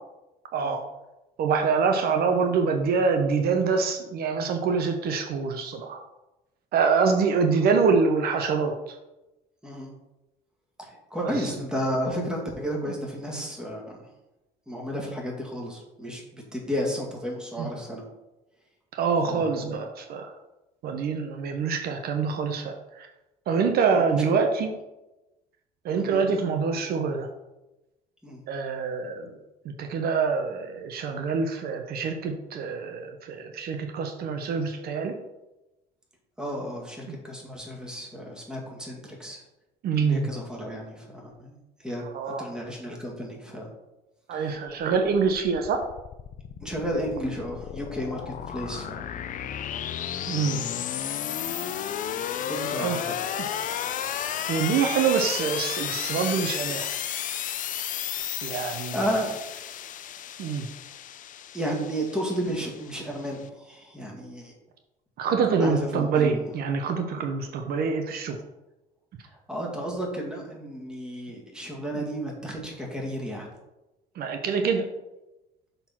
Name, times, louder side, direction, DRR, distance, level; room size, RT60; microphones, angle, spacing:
voice 1, 1.4-6.0 6.7-8.9 11.2-11.4 17.6-17.7 18.9-20.3 20.8-23.1 23.5-24.7 25.8-27.3 28.5-29.3 29.6-35.1 39.8-40.3 42.0-42.4 44.3-45.8 50.3-50.6 52.8-53.0 54.5-56.9 58.4-59.0 60.4-60.7 65.2-68.4 71.9-72.0 74.2-74.8, right 5 dB, 65° right, 4 dB, 0.9 m, -25 dB
voice 2, 10.8-14.0 14.7-18.1 19.3-19.8 23.9-24.2 26.0-26.2 28.2-28.4 36.4-39.4 40.0-42.1 42.4-43.7 44.3-44.6 46.6-49.1 52.4-53.1 58.1-59.3 61.5-64.5 65.6-66.5 69.3-73.5, equal, 5° right, -2 dB, 2.1 m, -33 dB
sound 1, 44.8-63.4, left 10 dB, 50° left, 0.5 m, -33 dB
6.7 x 4.0 x 6.0 m, 0.99 s
cardioid pair, 110°, 17 cm